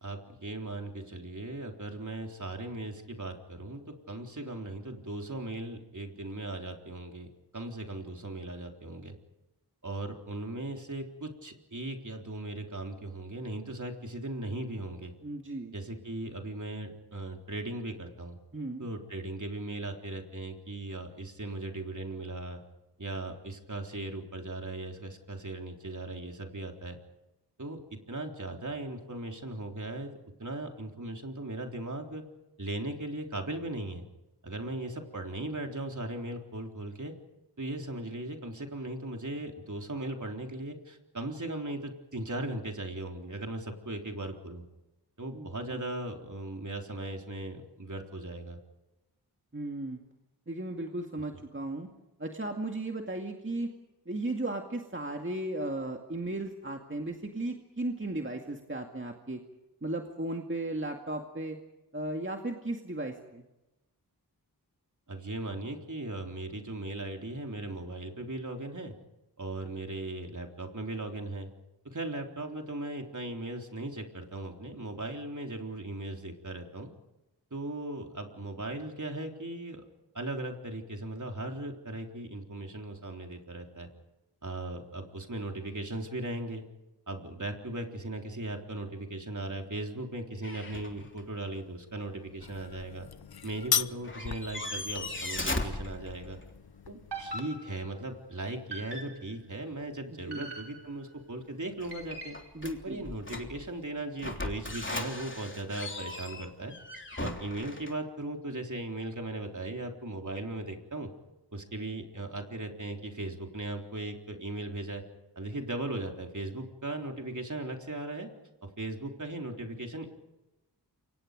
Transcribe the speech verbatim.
आप ये मान के चलिए अगर मैं सारे मील्स की बात करूँ तो कम से कम नहीं तो दो सौ मील एक दिन में आ जाते होंगे, कम से कम दो सौ मील आ जाते होंगे। और उनमें से कुछ एक या दो मेरे काम के होंगे, नहीं तो शायद किसी दिन नहीं भी होंगे। जी। जैसे कि अभी मैं अ, ट्रेडिंग भी करता हूँ, हुँ, तो ट्रेडिंग के भी मेल आते रहते हैं कि अ, इससे मुझे डिविडेंड मिला या इसका शेयर ऊपर जा रहा है या इसका इसका शेयर नीचे जा रहा है, ये सब भी आता है। तो इतना ज़्यादा इन्फॉर्मेशन हो गया है, उतना इन्फॉर्मेशन तो मेरा दिमाग लेने के लिए काबिल भी नहीं है। अगर मैं ये सब पढ़ने ही बैठ जाऊँ सारे मेल खोल-खोल के, तो ये समझ लीजिए कम से कम नहीं तो मुझे दो सौ मेल पढ़ने के लिए कम से कम नहीं तो तीन चार घंटे चाहिए होंगे, अगर मैं सबको एक-एक बार खोलूँ। तो बहुत ओके। ज़्यादा अ, मेरा समय इसमें व्यर्थ हो जाएगा। हुँ। देखिए, मैं बिल्कुल समझ चुका हूँ। अच्छा, आप मुझे ये बताइए कि ये जो आपके सारे अ, ईमेल्स आते हैं, बेसिकली किन-किन डिवाइसेज़ पे आते हैं आपके? मतलब फ़ोन पे, लैपटॉप पे अ, या फिर किस डिवाइस पे? अब ये मानिए कि अ, मेरी जो मेल आईडी है मेरे मोबाइल पे भी लॉगिन है और मेरे लैपटॉप में भी लॉगिन है। तो ख़ैर लैपटॉप में तो मैं इतना ईमेल्स नहीं चेक करता हूँ अपने, मोबाइल में ज़रूर ईमेल्स देखता रहता हूँ। तो अब मोबाइल क्या है कि अलग-अलग तरीके से मतलब हर तरह की इन्फॉर्मेशन वो सामने देता रहता है। अ, अब उसमें नोटिफ़िकेशंस भी रहेंगे। अब बैक टू बैक किसी न किसी ऐप का नोटिफ़िकेशन आ रहा है, फ़ेसबुक में किसी ने अपनी फ़ोटो डाली तो उसका नोटिफ़िकेशन आ जाएगा। मेरी फ़ोटो को किसी ने लाइक कर दिया उसका नोटिफ़िकेशन आ जाएगा। तो ठीक है मतलब लाइक किया है तो ठीक है, मैं जब जी, ज़रूरत होगी तो मैं उसको खोल के देख लूँगा जाके। पर ये बिल्कुल। नोटिफ़िकेशन देना जी बीच-बीच में वो बहुत ज़्यादा परेशान करता है। और ईमेल की बात करूँ तो जैसे ईमेल का मैंने बताया ही आपको मोबाइल में मैं देखता हूँ, उसके भी अ, आते रहते हैं कि फ़ेसबुक ने आपको एक ईमेल भेजा है। अब देखिए डबल हो जाता है, फ़ेसबुक का नोटिफ़िकेशन अलग से आ रहा है और फ़ेसबुक का ही नोटिफ़िकेशन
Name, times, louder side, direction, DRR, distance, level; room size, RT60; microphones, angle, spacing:
voice 1, 0.0-7.3 7.5-9.2 9.8-15.1 15.7-18.4 18.8-22.6 23.0-27.0 27.6-30.1 30.4-32.2 32.6-34.0 34.4-37.1 37.6-44.6 45.2-48.6 65.1-69.0 69.4-71.5 71.8-76.9 77.5-79.8 80.1-83.9 84.4-86.6 87.1-93.1 93.4-96.4 96.9-102.4 102.8-106.7 107.2-111.1 111.5-115.0 115.4-118.3 118.6-120.1, right 2 dB, 50° right, 3 dB, 3.7 m, -38 dB
voice 2, 15.2-15.7 18.5-18.9 45.3-45.8 49.5-50.0 50.5-51.9 52.2-53.7 54.1-59.4 59.8-61.6 61.9-63.4 100.1-100.5 102.5-103.0, right 2 dB, 30° right, 3 dB, 2.2 m, -35 dB
sound 1, 90.4-91.2 91.5-91.6 93.7-93.8 94.0-96.6 101.8-103.7 104.2-107.9, left 2 dB, 30° left, 3.3 m, -38 dB
sound 2, 92.4-97.4, left 8 dB, 65° left, 0.8 m, -37 dB
sound 3, 97.1-98.1 98.7-99.4 100.3-101.1 101.9-102.6, right 2 dB, 85° right, 5.2 m, -42 dB
28.5 x 24.5 x 5.2 m, 0.97 s
wide cardioid pair, 60°, 39 cm